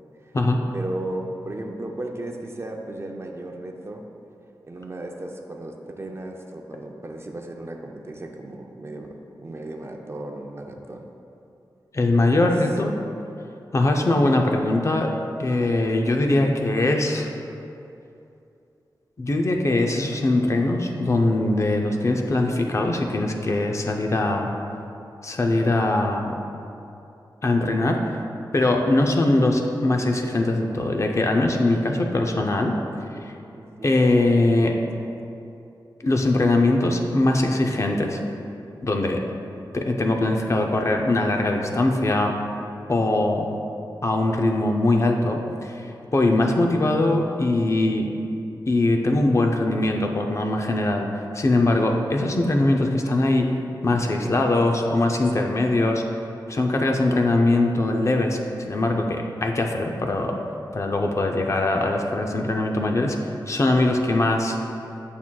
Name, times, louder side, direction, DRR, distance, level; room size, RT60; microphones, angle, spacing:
voice 1, 0.7-4.0 4.6-11.1 13.8-14.2 33.5-34.1 39.5-39.8 61.4-61.8, right 1 dB, 35° right, 2 dB, 0.5 m, -35 dB
voice 2, 11.9-12.9 13.7-15.1 15.4-17.3 19.2-24.5 25.2-26.4 27.4-28.2 28.5-32.8 33.2-33.3 33.8-34.8 36.0-38.2 38.8-39.2 39.7-42.4 42.9-43.5 44.0-48.1 48.7-51.1 51.3-53.5 53.8-56.0 56.5-60.4 60.7-64.6, left 2 dB, 40° left, 2 dB, 0.5 m, -21 dB
8.5 x 7.0 x 2.3 m, 2.7 s
wide cardioid pair, 125°, 8 cm